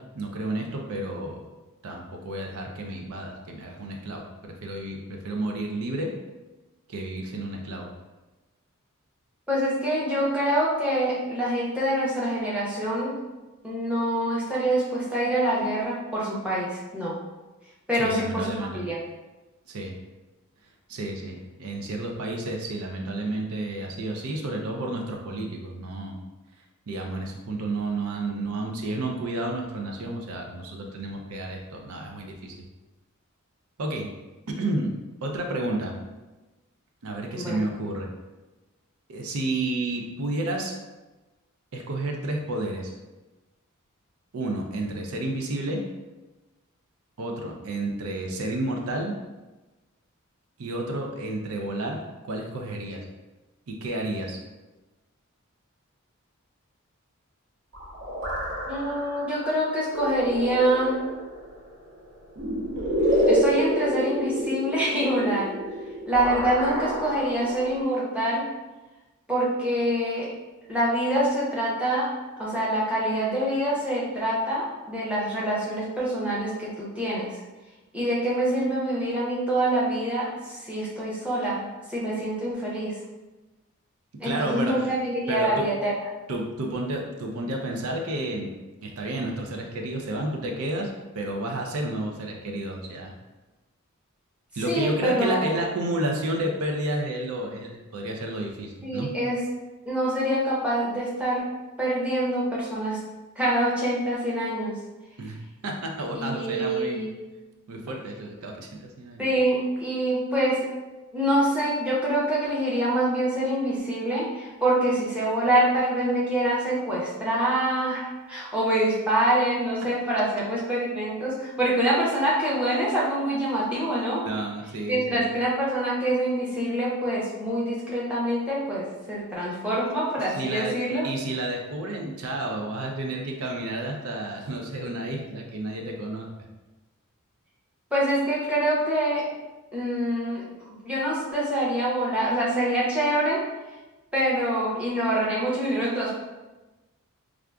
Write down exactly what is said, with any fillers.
No creo en esto, pero tampoco voy a dejar que me invadas, que me hagas un esclavo. Prefiero, vivir- prefiero morir libre que vivir siendo un esclavo. Pues es que yo creo que la gente de nuestra generación no estaría dispuesta a ir a la guerra por su país, no, pero Sí, sí por su lamentablemente. familia. Sí, sí, sí. En ciertos países, sí, lamentablemente ha sido así, sobre todo por nuestros políticos, ¿no? Digamos, en ese punto no, no han, no han, si ellos no han cuidado nuestra nación, o sea, nosotros tenemos que dar esto. No, es muy difícil. Ok, otra pregunta, a ver qué se me Bueno, ocurre. Eh, Si pudieras escoger tres poderes, uno entre ser invisible, otro entre ser inmortal y otro entre volar, ¿cuál escogerías? ¿Y qué harías? mm, yo creo que escogería, estoy entre ser invisible y volar. La verdad nunca escogería ser inmortal porque la vida se trata, o sea, la calidad de vida se trata de las relaciones personales que tú tienes. ¿Y de qué me sirve vivir a mí toda la vida si estoy sola, si me siento infeliz? Claro, Entonces pero, nunca elegiría pero la tú, vida eterna. tú, tú ponte, tú ponte a pensar que está bien, nuestros seres queridos se van, tú te quedas, pero vas a ser nuevos seres queridos. O sea, lo que yo Sí, creo es que la, es pero la acumulación de pérdidas es lo, es- podría ser lo difícil, sí, ¿no? es, no sería capaz de estar perdiendo personas cada ochenta cien años. Wow, suena muy, Y muy fuerte eso, cada ochenta, cien años. sí, y pues no sé, yo creo que elegiría más bien ser invisible, porque si sé volar tal vez me quieran secuestrar o me disparen, no sé, para hacerme experimentos, porque una persona que vuela es algo muy llamativo, ¿no? No, sí, Mientras que sí. una persona que es invisible, pues muy discretamente, pues se transforma, por Si así la de- decirlo. y si la descubren, chao, vas a tener que caminar hasta, no sé, una isla que nadie te conozca. Pues es que creo que mm, yo no desearía volar, o sea, sería chévere pero y me ahorraría mucho dinero en transporte.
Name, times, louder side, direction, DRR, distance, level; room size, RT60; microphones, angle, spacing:
voice 1, 0.0-1.4 1.8-6.1 6.9-7.9 17.9-18.8 19.7-20.0 20.9-26.2 26.9-32.5 33.8-34.1 34.6-34.9 35.2-35.9 37.0-38.1 39.1-40.8 41.7-42.9 44.3-45.8 47.2-49.1 50.6-53.1 53.7-54.4 84.2-84.9 85.3-85.7 86.3-88.5 88.8-93.1 94.5-99.1 105.2-105.4 105.6-107.1 107.7-109.3 124.3-125.3 130.3-136.3, right 1 dB, 75° right, 1 dB, 0.5 m, -31 dB
voice 2, 9.5-13.2 13.6-17.2 17.9-19.0 37.3-37.6 58.7-61.0 63.3-65.5 66.1-68.5 69.3-70.3 70.7-72.1 72.4-77.3 77.9-82.9 84.2-85.9 94.7-95.5 98.8-99.4 99.8-101.5 101.8-103.0 103.4-104.8 106.1-107.1 109.2-110.7 111.1-124.3 124.9-131.1 137.9-139.2 139.7-140.4 140.8-143.4 144.1-146.1, right 1 dB, 5° right, -7 dB, 0.8 m, -25 dB
sound 1, 57.7-67.8, equal, 60° right, 0.9 m, -28 dB
4.7 x 2.4 x 2.3 m, 1.1 s
head